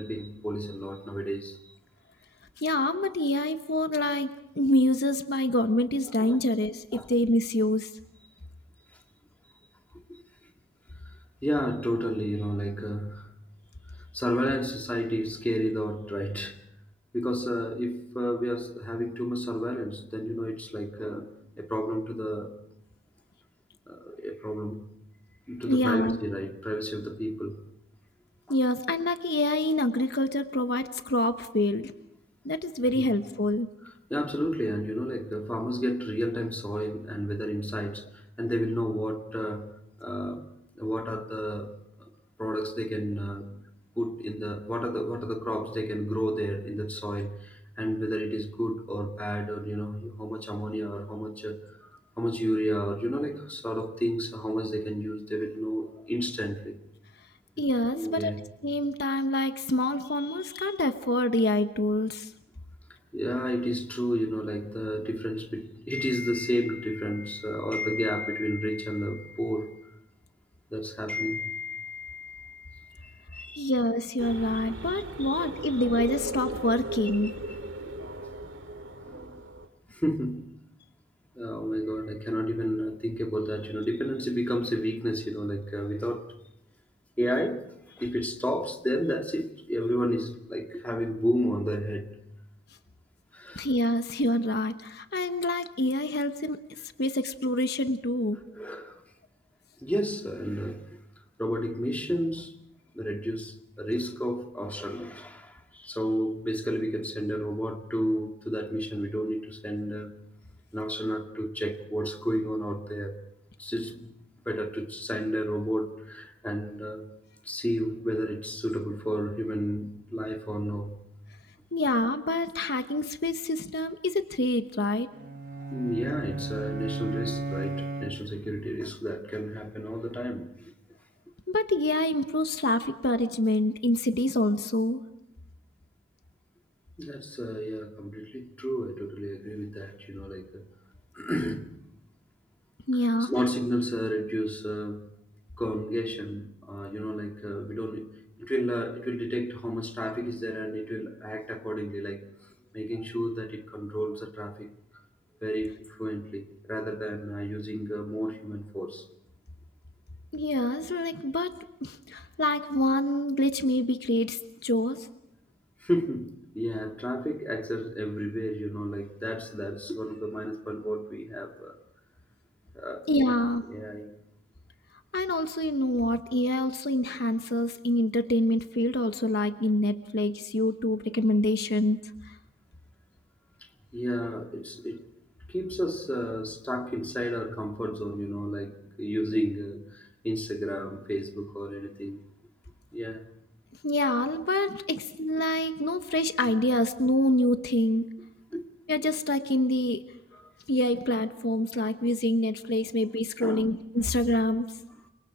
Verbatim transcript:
Helping police a lot nowadays. Yeah, but A I for like uses by government is dangerous if they misuse. Yeah, totally. You know, like uh, surveillance society is scary thought, right? Because uh, if uh, we are s- having too much surveillance, then you know it's like uh, a problem to the uh, a problem to the Yeah. privacy, right? Privacy of the people. Yes, and like A I in agriculture provides crop field. That is very helpful. Yeah, absolutely. And you know, like uh, farmers get real-time soil and weather insights, and they will know what uh, uh, what are the products they can uh, put in the what are the what are the crops they can grow there in that soil, and whether it is good or bad, or you know how much ammonia or how much uh, how much urea, or you know like sort of things, how much they can use. They will know instantly. Yes, but at Yeah. the same time, like small farmers can't afford A I tools. Yeah, it is true. You know, like the difference. bet- It is the same difference uh, or the gap between rich and the poor that's happening. Yes, you're right. But what if devices stop working? Oh my God, I cannot even uh, think about that. You know, dependency becomes a weakness. You know, like uh, without A I, if it stops, then that's it. Everyone is like having boom on their head. Yes, you're right. And like A I helps in space exploration too. Yes, and uh, robotic missions reduce the risk of astronauts. So basically, we can send a robot to to that mission. We don't need to send uh, an astronaut to check what's going on out there. It's just better to send a robot and uh, see whether it's suitable for human life or no. Yeah, but hacking space system is a threat, right? Mm, yeah, it's a national risk, right? National security risk that can happen all the time. But A I improves traffic management in cities also. That's uh, yeah, completely true. I totally agree with that. You know, like uh, Yeah, smart signals uh, reduce uh, congregation. Uh, you know, like uh, we don't. It will uh, it will detect how much traffic is there, and it will act accordingly, like making sure that it controls the traffic very fluently, rather than uh, using uh, more human force. yes, like but like one glitch maybe creates chores. Yeah, traffic access everywhere. You know, like that's that's one of the minus point what we have uh, uh, in Yeah, A I. and also you know what A I also enhances in entertainment field also like in Netflix, YouTube recommendations. Yeah, it's it keeps us uh, stuck inside our comfort zone, you know, like using uh, Instagram, Facebook, or anything. Yeah, Yeah, but it's like no fresh ideas, no new thing. We are just stuck in the A I platforms like using Netflix, maybe scrolling Instagrams.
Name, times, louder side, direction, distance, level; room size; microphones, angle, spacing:
voice 1, 0.0-1.8 6.2-6.4 6.9-7.1 8.9-9.0 9.9-10.5 11.0-13.3 13.9-16.6 17.1-21.3 21.6-22.5 23.9-24.8 25.5-27.6 33.0-33.1 33.8-39.7 40.0-40.5 40.7-42.1 42.4-43.6 44.0-56.8 57.6-57.7 57.9-58.4 63.1-69.9 70.7-73.7 74.5-75.4 77.5-77.6 79.0-79.4 79.9-80.5 81.3-86.3 87.2-87.7 88.0-92.2 93.3-93.7 98.6-99.0 99.8-101.0 101.4-102.5 102.9-110.2 110.7-113.1 113.6-114.1 114.4-117.1 117.4-121.0 125.6-130.7 137.0-140.6 141.1-141.7 142.9-145.1 145.6-148.1 148.4-154.7 155.4-159.1 165.8-171.8 172.7-173.3 173.7-174.1 183.6-185.0 185.5-192.2 192.9-193.3 198.5-198.7 200.3-200.5 203.4-203.7, equal, 10° left, 2.2 m, -32 dB
voice 2, 2.6-7.9 25.7-26.2 28.5-31.9 32.4-33.7 57.6-58.3 58.6-62.3 73.6-77.3 93.6-96.6 97.0-98.4 121.7-125.1 131.5-135.0 142.9-143.3 160.3-161.5 161.8-165.1 173.1-173.7 175.1-182.0 182.2-182.3 193.8-198.0 198.9-200.0 200.7-204.7, left 1 dB, 55° left, 1.1 m, -26 dB
sound 1, 74.2-79.7, right 1 dB, 90° right, 2.3 m, -37 dB
sound 2, 125.1-128.7, right 3 dB, 45° right, 1.2 m, -35 dB
30.0 x 26.0 x 5.0 m
head